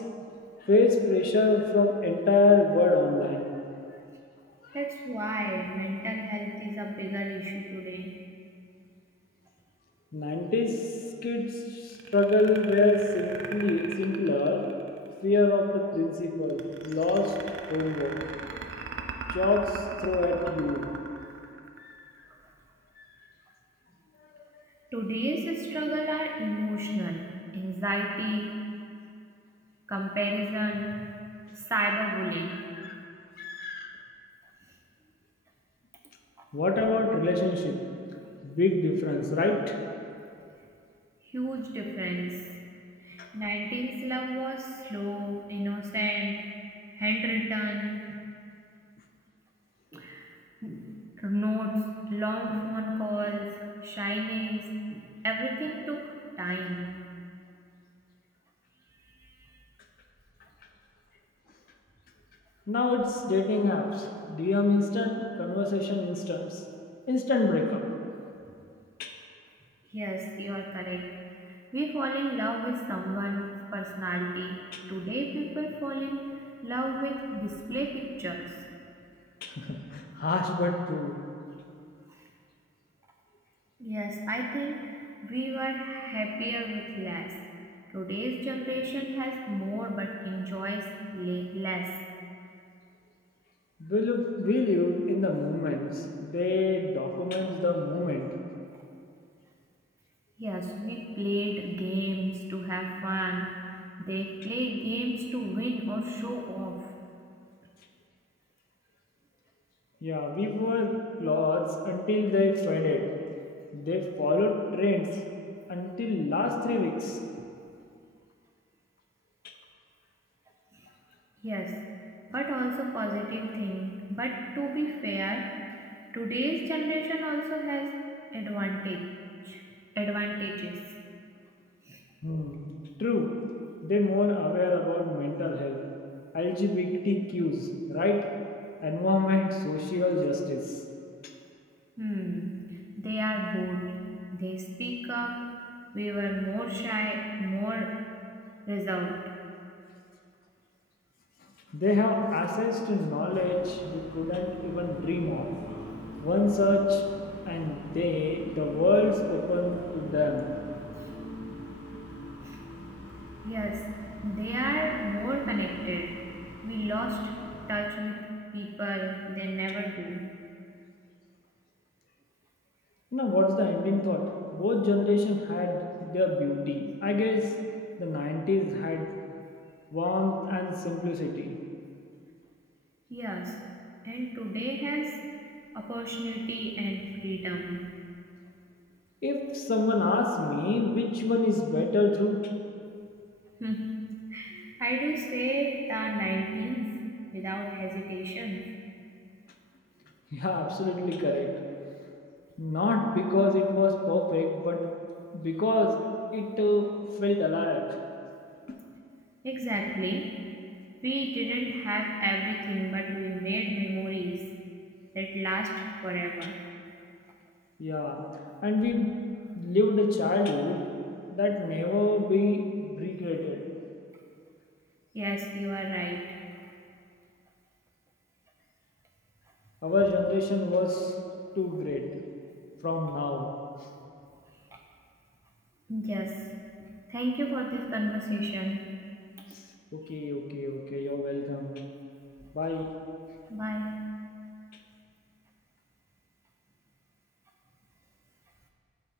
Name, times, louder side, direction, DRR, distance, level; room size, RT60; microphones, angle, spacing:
voice 1, 0.6-3.6 4.6-4.8 10.1-10.8 11.2-14.6 15.2-17.3 17.7-18.1 19.3-20.9 21.8-22.0 23.0-23.1 32.7-33.0 33.4-33.9 36.5-37.8 38.4-39.7 43.2-43.3 62.7-66.6 67.1-67.8 69.0-69.1 79.4-81.2 93.8-98.3 110.0-110.9 111.2-113.0 113.7-115.1 115.7-117.2 132.2-132.7 133.0-133.3 133.8-135.8 136.3-138.2 138.8-140.6 151.7-155.5 156.2-157.0 157.5-160.5 173.1-174.2 174.5-177.5 178.0-179.1 179.9-181.6 189.2-192.4 200.3-201.5 202.6-204.8 205.3-206.0 206.3-206.9 207.2-208.0 217.8-218.2 218.6-219.1 219.6-220.8 221.3-223.6 229.8-231.1 231.6-232.0 232.8-233.5 239.9-241.8 242.5-242.9, left 2 dB, 50° left, 4 dB, 0.4 m, -26 dB
voice 2, 4.7-8.2 24.9-28.6 29.9-31.1 31.7-32.6 41.2-42.5 43.0-46.4 46.9-48.2 49.9-50.3 50.6-53.5 53.8-56.1 56.4-57.0 69.9-71.1 71.7-76.2 76.6-78.5 82.1-82.2 83.8-87.4 87.9-92.0 100.4-103.6 104.0-106.9 121.4-121.8 122.3-127.9 128.3-129.1 129.4-129.6 130.0-130.8 131.8-132.0 142.0-144.0 144.3-145.4 145.9-147.9 148.7-149.2 161.0-161.1 162.4-162.6 163.4-163.8 164.2-166.1 166.6-167.3 167.7-170.3 183.1-183.6 184.0-185.1 185.7-187.9 193.6-193.9 194.3-197.0 197.3-198.6 209.4-210.3 211.0-214.4 215.1-216.6 225.1-226.3 235.9-236.5 237.1-238.9 243.5-244.0, right 1 dB, 15° right, 1 dB, 0.4 m, -32 dB
sound 1, 11.9-15.1 16.5-22.0, right 5 dB, 85° right, 0.4 m, -38 dB
sound 2, 153.3-167.7, equal, 65° left, 1.2 m, -43 dB
7.8 x 3.4 x 4.2 m, 2.5 s
head